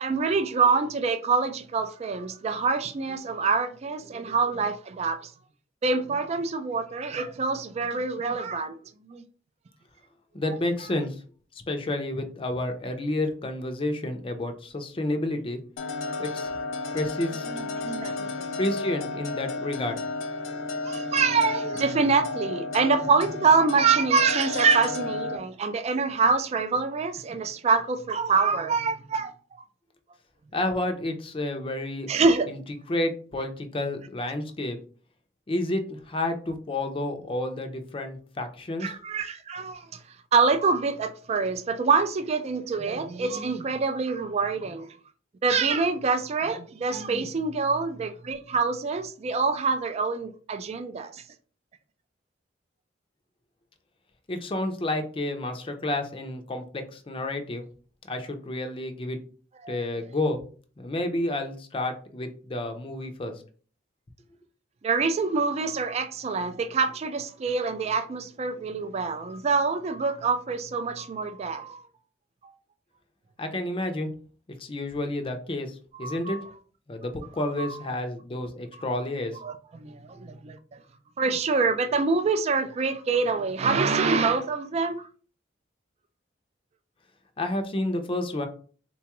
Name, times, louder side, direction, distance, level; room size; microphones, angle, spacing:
voice 1, 0.0-5.3 5.8-8.8 9.1-9.2 17.5-18.5 20.8-29.3 32.1-32.5 38.8-40.0 40.3-44.9 45.4-51.2 59.6-59.8 64.8-71.8 75.9-76.4 77.2-77.8 79.4-80.6 81.2-85.1, right 4 dB, 35° right, 0.3 m, -25 dB
voice 2, 10.3-11.2 11.7-15.6 16.2-16.5 16.9-17.5 18.6-20.0 30.5-32.1 32.9-34.8 35.5-38.9 54.3-57.7 58.1-59.2 59.7-60.4 60.8-63.3 73.4-74.1 74.6-76.4 76.9-79.4 87.4-88.5, left 1 dB, 30° left, 0.5 m, -30 dB
sound 1, 15.8-25.4, left 3 dB, 80° left, 0.4 m, -32 dB
3.9 x 2.3 x 2.9 m
head